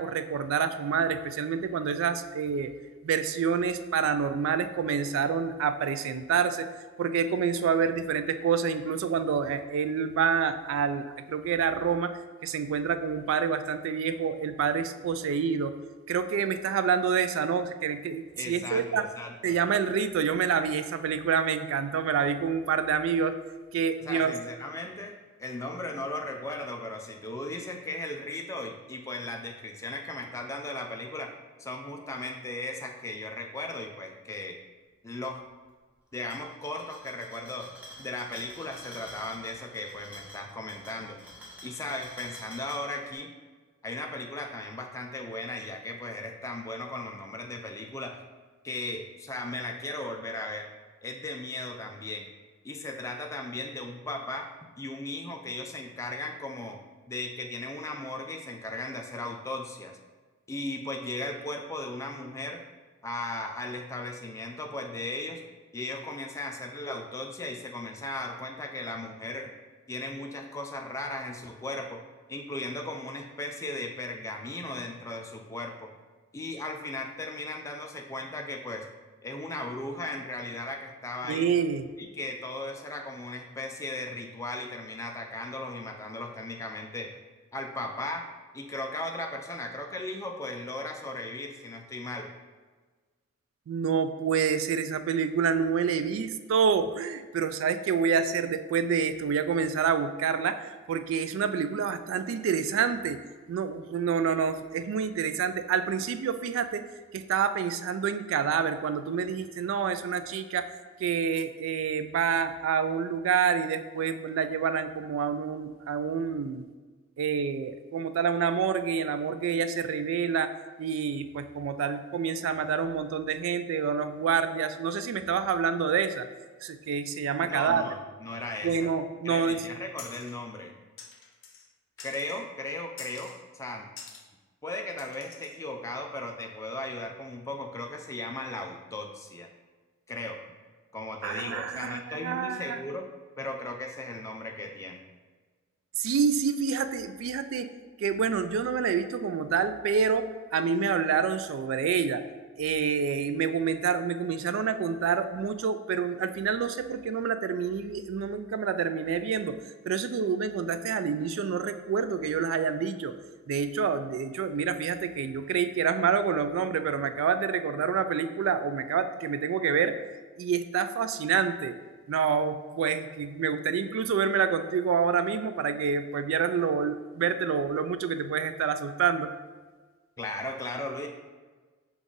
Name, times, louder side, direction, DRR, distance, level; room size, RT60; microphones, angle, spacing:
voice 1, 0.0-2.7 3.0-6.7 7.0-15.7 16.1-19.1 19.4-23.4 23.7-24.4 81.3-81.9 93.7-103.2 103.5-106.8 107.1-110.7 111.0-116.6 117.2-120.5 120.8-126.3 126.6-127.9 128.6-129.6 141.2-142.8 146.0-147.7 148.0-152.2 152.6-159.6 159.9-163.2 163.5-170.0 170.4-171.8 172.1-179.3, right 6 dB, 85° right, 12 dB, 0.3 m, -27 dB
voice 2, 18.4-19.5 24.0-31.3 31.6-34.6 35.0-35.4 36.1-37.7 38.0-41.2 41.6-43.3 43.8-48.2 48.6-50.7 51.0-52.3 52.6-54.5 54.8-56.8 57.1-60.0 60.5-62.6 63.0-65.4 65.7-69.5 69.9-72.0 72.3-75.9 76.3-78.9 79.2-81.5 82.0-87.1 87.5-88.3 88.5-92.3 127.4-128.9 129.2-130.7 132.0-133.9 134.6-139.5 140.1-140.4 140.9-143.1 143.4-145.0 180.2-181.1, left 2 dB, 15° left, 2 dB, 0.4 m, -37 dB
sound 1, 36.1-43.2, equal, 5° right, 0.8 m, -48 dB
sound 2, 130.0-130.4 131.0-131.7 132.0-132.4 133.0-133.4 134.0-134.3 135.0-135.6, left 6 dB, 75° left, 0.6 m, -46 dB
5.3 x 2.4 x 3.8 m, 1.4 s
head